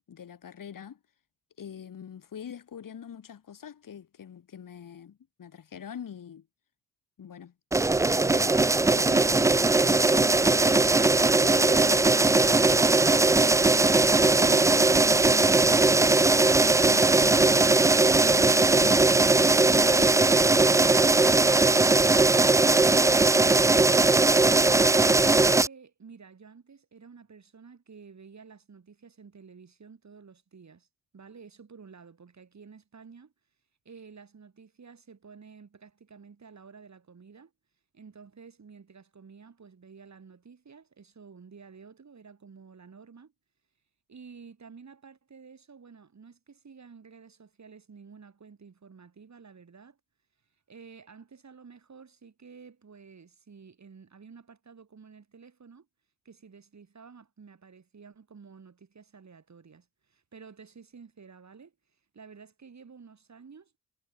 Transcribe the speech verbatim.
de la carrera, eh, fui descubriendo muchas cosas que, que, que me, me atrajeron y bueno. Mira, yo antes era una persona que veía las noticias en televisión todos los días, ¿vale? Eso por un lado, porque aquí en España eh, las noticias se ponen prácticamente a la hora de la comida. Entonces, mientras comía, pues veía las noticias, eso un día de otro, era como la norma. Y también aparte de eso, bueno, no es que siga en redes sociales ninguna cuenta informativa, la verdad. Eh, antes a lo mejor sí que, pues, si en, había un apartado como en el teléfono, que si deslizaba me aparecían como noticias aleatorias. Pero te soy sincera, ¿vale? La verdad es que llevo unos años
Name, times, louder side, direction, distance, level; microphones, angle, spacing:
voice 1, 0.1-1.0 1.6-6.5 7.2-7.5 8.0-11.0 11.4-13.8 14.2-17.7 18.2-20.2, left 8 dB, 65° left, 4.9 m, -43 dB
sound 1, 7.7-25.7, right 3 dB, 10° right, 0.3 m, -20 dB
voice 2, 24.3-30.9 31.1-33.3 33.8-37.5 37.9-43.3 44.1-50.0 50.7-55.9 56.2-63.7, right 5 dB, 50° right, 7.8 m, -51 dB
supercardioid pair, 40°, 35 cm